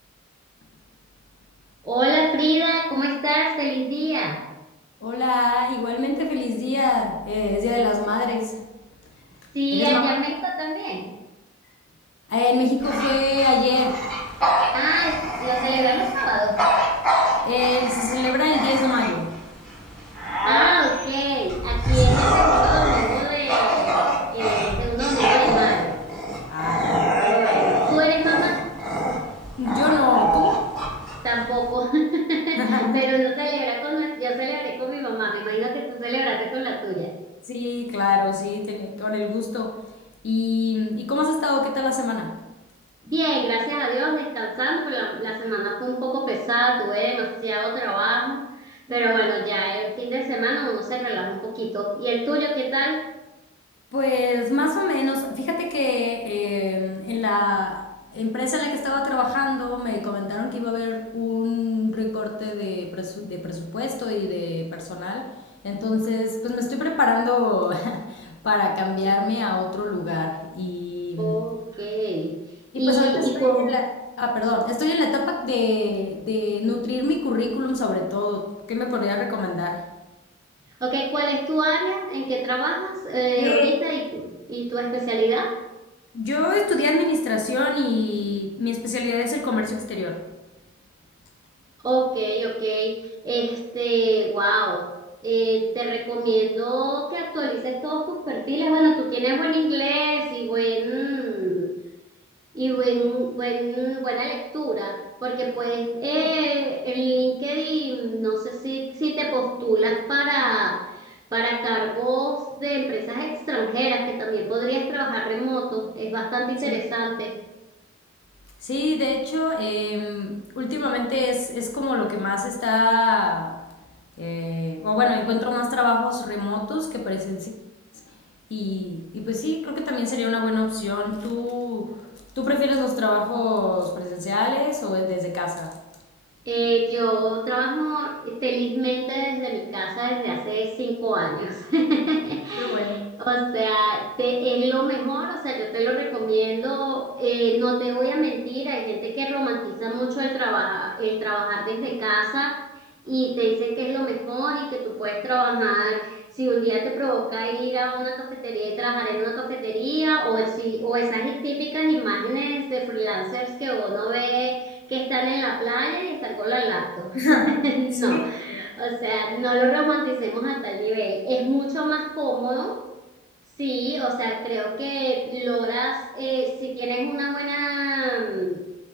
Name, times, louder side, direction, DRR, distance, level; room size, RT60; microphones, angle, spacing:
voice 1, 1.8-4.4 9.5-11.1 14.7-16.6 20.2-26.0 27.2-28.6 31.2-37.1 43.1-53.0 71.2-72.3 72.7-73.7 80.8-85.5 91.8-92.9 93.2-94.9 95.2-101.7 102.5-117.3 136.5-143.0 143.3-152.6 153.1-172.8 173.6-178.6, right 2 dB, 20° right, -1 dB, 0.4 m, -24 dB
voice 2, 5.0-8.7 9.7-10.2 12.3-14.1 17.4-19.3 22.1-22.2 24.7-24.9 26.5-27.1 29.6-30.6 32.6-33.1 37.5-39.8 40.2-42.4 53.9-57.9 58.1-65.3 65.6-71.4 72.7-73.9 74.2-79.9 83.4-83.7 86.1-90.2 106.1-106.3 116.6-116.8 118.6-123.6 124.2-127.5 128.5-132.0 132.4-135.8 142.6-143.0 167.1-167.6 168.1-168.6, left 3 dB, 60° left, 3 dB, 0.4 m, -24 dB
Bark / Growling, 12.8-19.4 19.8-31.7, equal, 5° left, 0.8 m, -22 dB
4.2 x 3.3 x 3.3 m, 1.0 s
head